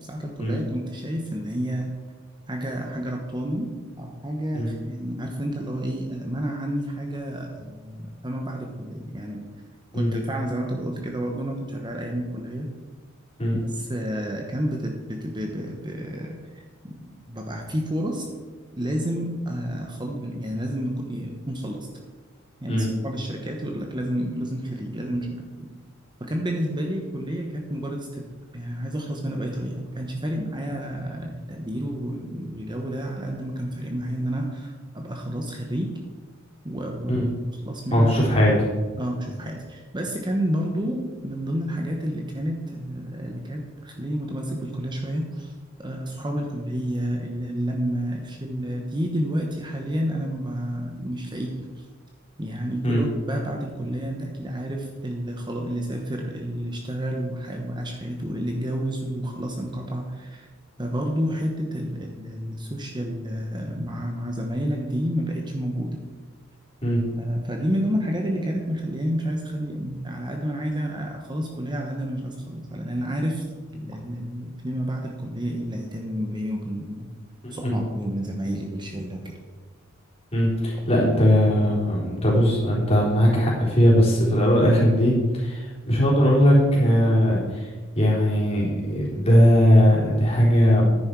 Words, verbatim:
الساعة كانت كلها أنا كنت شايف إن هي حاجة حاجة ربطاني أو حاجة إمم. يعني عارف أنت اللي هو إيه، مانعة عني حاجة فما بعد الكلية، يعني كنت إمم. فعلًا زي ما أنت قُلت كده برضه أنا كنت شغال أيام الكلية، إمم. بس كان بت بت ب ب ب بابقى في فرص لازم آآ أخل يعني لازم أكون إيه، أكون خلّصت، يعني مثلًا إمم. بعض الشركات يقول لك لازم لازم خريج، لازم مش عارف إيه، فكان بالنسبة لي الكلية كانت مجرد step يعني عايز أخلص منها بأي طريقة، ما كانش فارق معايا التقدير والجو ده على قد ما كان فارق معايا إن أنا أبقى خلاص خريج و إمم. وخلاص آه، تشوف حياتك. آه، وأشوف حياتي، بس كان برضه من ضمن الحاجات اللي كانت اللي كانت بتخلّيني متمسك بالكلية شوية آآ، صحاب الكلية، ال اللمة، الشلة، دي دلوقتي حاليًا أنا ما مش لاقيها، يعني دول إمم. بقى بعد الكلية أنت أكيد عارف اللي خلا اللي سافر، اللي اشتغل وح وعاش حياته، اللي اتجوّز وخلاص انقطع، فبرضه حتة ال ال السوشيال مع مع زمايلك دي ما بقتش موجودة. إمم. آآ، فدي من ضمن الحاجات اللي كانت مخلّياني مش عايز أخلّي على قد ما أنا عايز أ أخلّص كلية، على قد ما أنا مش عايز أخلّص، لإن أنا عارف ال ال ال فيما بعد الكلية إيه اللي هيتم بيني وبين صحابي إمم. وبين زمايلي والشلة وكده. إمم، لأ أنت أنت بُص، أنت معاك حق فيها، بس في الأول والآخر دي مش هاقدر أقول لك يعني ده دي حاجة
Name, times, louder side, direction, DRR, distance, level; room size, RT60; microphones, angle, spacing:
voice 1, 0.0-1.9 2.5-3.7 4.0-9.4 9.9-12.7 13.5-16.9 17.3-18.2 18.8-21.9 22.6-25.3 25.6-25.7 26.2-28.2 28.5-35.9 36.6-37.3 37.7-38.1 39.0-45.5 45.8-51.7 52.4-60.5 60.8-66.0 67.1-73.4 73.7-77.1 77.5-79.3 80.4-80.5 80.8-81.2, equal, 20° right, 1 dB, 1.1 m, -30 dB
voice 2, 37.9-38.7 52.8-53.0 66.8-67.0 77.4-77.8 80.3-87.7 87.9-90.9, equal, 30° left, -5 dB, 3.9 m, -19 dB
10.5 x 9.9 x 4.7 m, 1.3 s
head